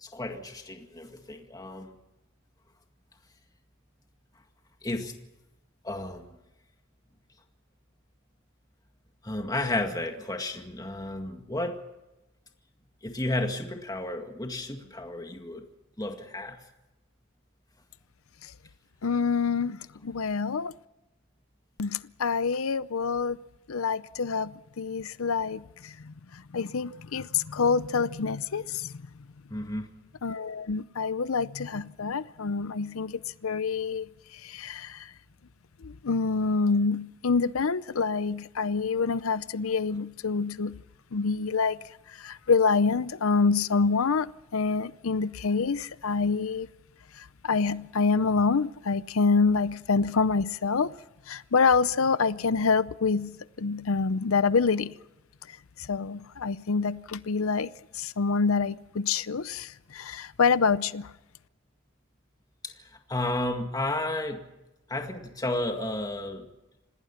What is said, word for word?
it's quite interesting and everything. Um, if um, um, I have a question. Um, what if you had a superpower? Which superpower you would love to have? Mm, well, I would like to have this, like, I think it's called telekinesis. Hmm. Um, I would like to have that. Um, I think it's very um, independent. Like, I wouldn't have to be able to to be like reliant on someone. And in the case I I I am alone, I can like fend for myself, but also I can help with um, that ability. So I think that could be like someone that I would choose. What about you? Um, I I think the tele uh,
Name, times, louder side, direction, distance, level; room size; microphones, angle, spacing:
voice 1, 0.0-1.9 4.8-5.1 5.8-6.3 9.2-11.8 13.0-15.6 16.0-16.6 29.5-29.9 62.6-62.7 63.1-64.4 64.9-66.5, left 1 dB, 20° left, 2.0 m, -32 dB
voice 2, 19.0-20.7 21.8-23.4 23.7-29.0 30.2-35.1 35.8-40.8 41.1-41.8 42.1-46.7 47.1-50.9 51.3-55.0 55.5-61.1, left 4 dB, 90° left, 0.7 m, -27 dB
27.0 x 19.5 x 5.9 m
head